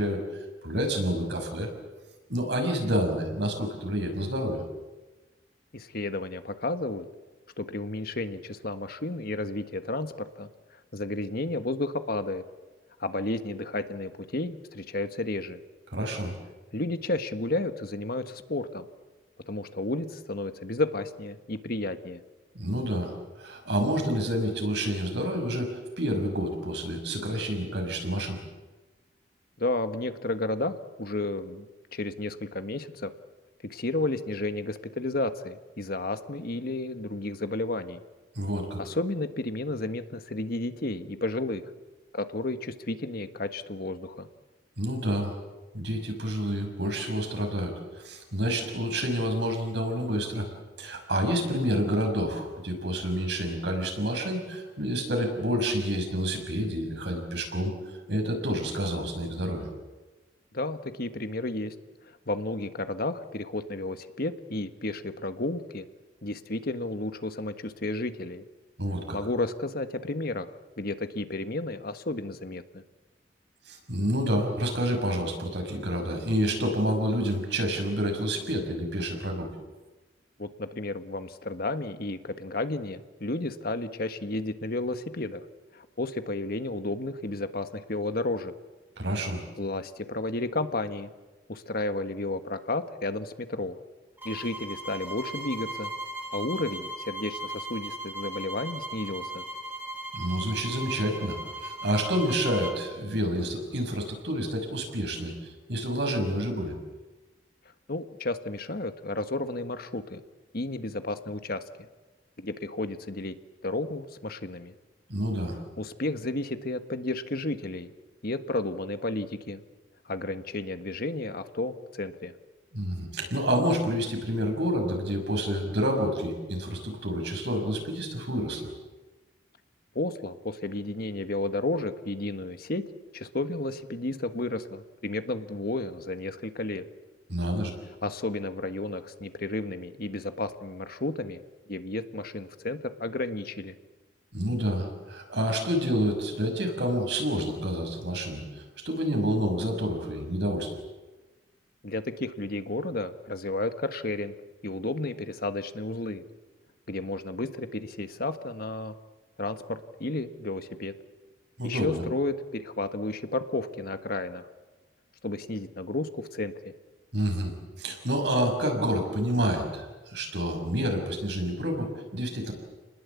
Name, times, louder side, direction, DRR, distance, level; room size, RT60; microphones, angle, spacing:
voice 1, 0.0-1.7 2.3-4.6 15.9-16.3 22.5-23.1 23.4-28.4 38.3-38.8 44.8-45.3 45.7-47.7 48.0-50.5 50.8-57.7 58.1-59.7 68.8-69.2 73.7-79.5 89.0-89.4 100.1-106.8 115.1-115.5 122.7-128.7 137.3-137.7 144.3-150.7 161.6-162.0 167.1-167.5 167.8-172.5, equal, 75° right, 3 dB, 6.2 m, -28 dB
voice 2, 5.7-7.1 7.6-10.5 10.9-12.4 13.0-15.6 16.7-18.9 19.5-22.2 29.6-33.1 33.7-38.0 38.8-41.6 42.1-44.3 60.5-61.7 62.3-65.8 66.2-68.4 69.1-72.8 80.4-85.4 85.7-88.5 89.6-91.1 91.5-93.8 94.2-95.9 96.3-99.4 107.9-110.2 110.5-111.6 112.4-113.3 113.6-114.7 115.8-117.9 118.2-119.6 120.0-122.3 129.9-132.8 133.1-136.8 138.0-141.4 141.7-143.7 151.8-154.3 154.6-156.2 156.9-158.9 159.4-160.9 161.6-164.4 165.2-166.7, left 2 dB, 60° left, 9 dB, 1.5 m, -32 dB
sound 1, 94.2-102.8, right 1 dB, 10° right, 3.4 m, -38 dB
30.0 x 20.5 x 8.4 m, 1.2 s
head